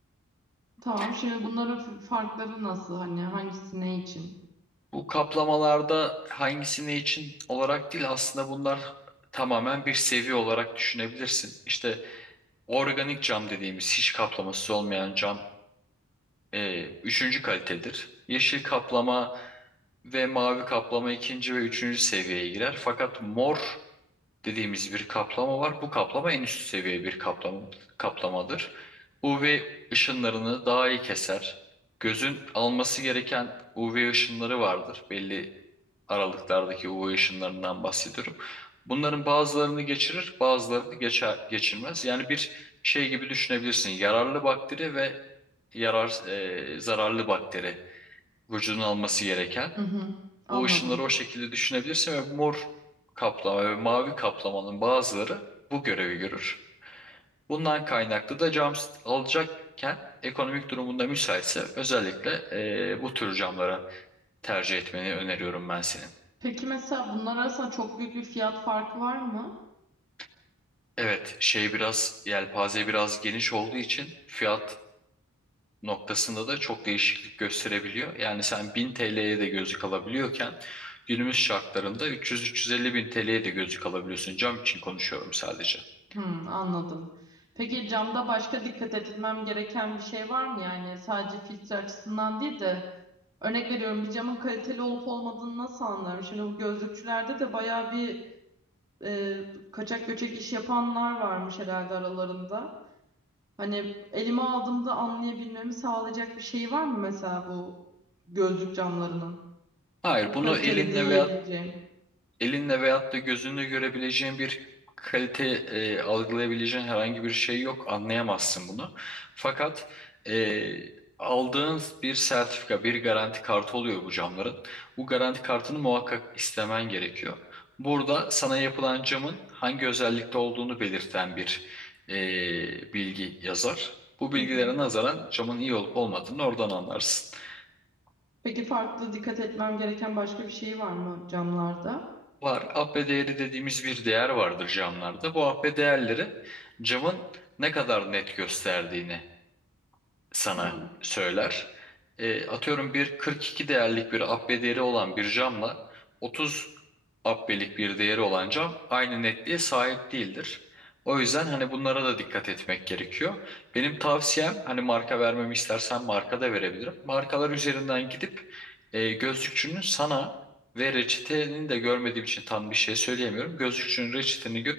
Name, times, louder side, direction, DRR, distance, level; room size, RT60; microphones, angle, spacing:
voice 1, 0.8-4.3 49.7-50.2 50.5-51.0 66.4-69.5 86.1-87.1 87.6-92.8 93.4-98.2 99.0-102.7 103.6-107.7 108.3-109.4 110.4-111.7 134.3-134.7 138.4-142.0 150.6-150.9, right 1 dB, 20° right, 0 dB, 3.2 m, -31 dB
voice 2, 4.9-8.9 9.3-12.3 12.7-15.4 16.5-19.6 20.0-23.8 24.4-27.7 28.0-29.6 29.9-31.5 32.0-33.5 33.8-34.8 35.1-35.5 36.1-45.2 45.7-48.1 48.5-49.7 50.5-52.7 53.2-55.4 55.7-56.6 56.8-57.2 57.5-59.5 59.8-60.0 60.2-64.0 64.4-66.1 71.0-74.6 75.8-85.8 110.0-111.3 112.4-114.6 115.0-120.9 121.2-133.9 134.2-137.6 142.4-147.2 147.6-149.2 150.3-150.8 151.0-151.9 152.2-156.7 157.2-170.3 170.7-174.7, equal, 5° left, 3 dB, 2.2 m, -29 dB
28.5 x 19.0 x 5.8 m, 0.78 s
head